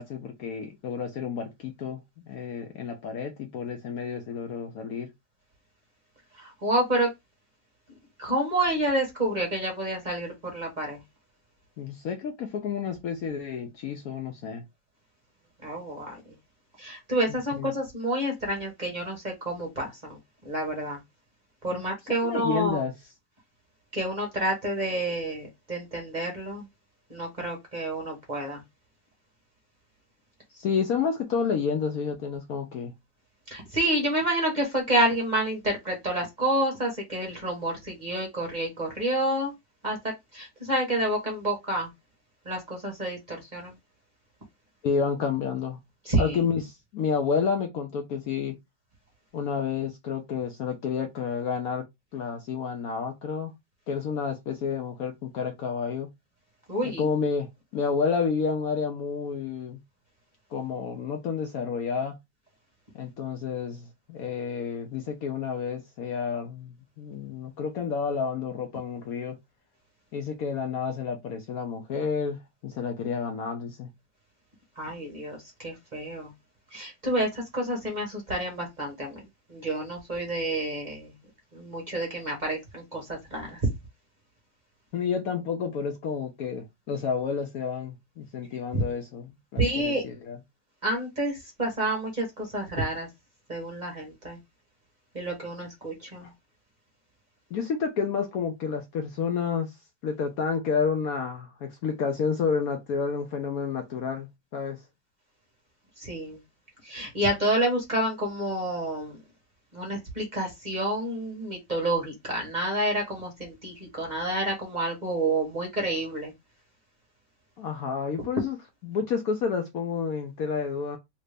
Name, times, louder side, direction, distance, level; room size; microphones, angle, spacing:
voice 1, 0.0-5.1 11.8-14.6 17.5-17.7 21.7-21.8 22.2-22.9 30.5-32.9 44.8-45.8 46.2-48.6 49.3-51.8 52.1-53.5 53.9-56.1 56.8-59.8 60.5-62.2 62.9-69.4 70.1-73.9 84.9-90.4 96.2-96.3 97.5-104.8 117.6-118.6 118.8-121.0, left 6 dB, 65° left, 0.9 m, -30 dB
voice 2, 6.3-7.1 8.2-11.0 15.6-16.2 16.8-20.2 20.4-21.0 21.6-22.8 23.9-26.6 27.1-28.6 33.5-39.5 39.8-41.9 42.4-43.8 46.0-46.4 56.7-57.1 74.8-76.3 76.7-79.2 79.5-81.1 81.5-83.7 88.7-88.8 89.6-90.1 90.8-93.1 93.5-94.4 95.1-96.3 106.0-106.4 106.8-109.2 109.7-116.3, right 1 dB, 30° right, 1.0 m, -29 dB
3.2 x 2.6 x 3.2 m
omnidirectional pair, 1.9 m